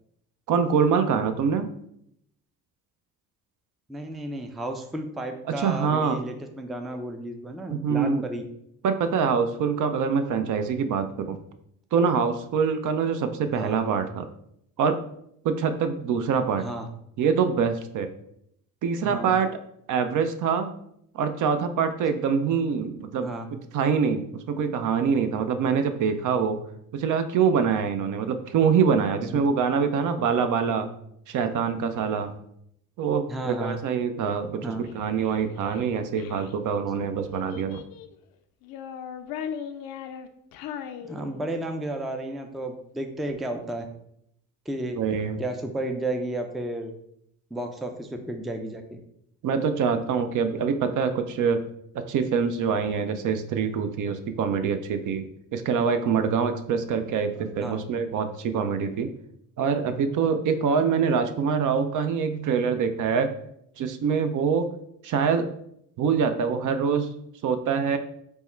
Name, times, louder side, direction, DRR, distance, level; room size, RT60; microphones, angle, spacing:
voice 1, 0.5-1.7 5.6-6.2 7.7-8.2 8.8-11.4 11.9-14.3 14.8-15.0 15.4-16.6 17.2-18.1 18.8-19.5 19.9-20.7 21.1-23.3 23.7-26.6 26.9-30.9 31.3-32.3 33.0-37.8 45.0-45.4 49.4-51.6 51.9-59.1 59.6-63.3 63.8-64.6 65.0-65.5 66.0-67.1 67.4-68.0, right 6 dB, 55° right, 9 dB, 0.5 m, -25 dB
voice 2, 3.9-8.4 13.5-13.8 16.6-16.9 19.0-19.3 23.2-23.5 29.3-29.4 33.3-33.8 34.6-34.8 41.0-43.9 44.7-45.0 45.4-46.9 47.5-49.0 57.6-57.8, right 1 dB, ahead, 5 dB, 0.3 m, -33 dB
Child speech kid speaking, 34.9-36.5 37.3-38.2 38.6-41.7, left 8 dB, 70° left, 0.5 m, -39 dB
3.5 x 2.1 x 4.3 m, 0.73 s
supercardioid pair, 75°, 37 cm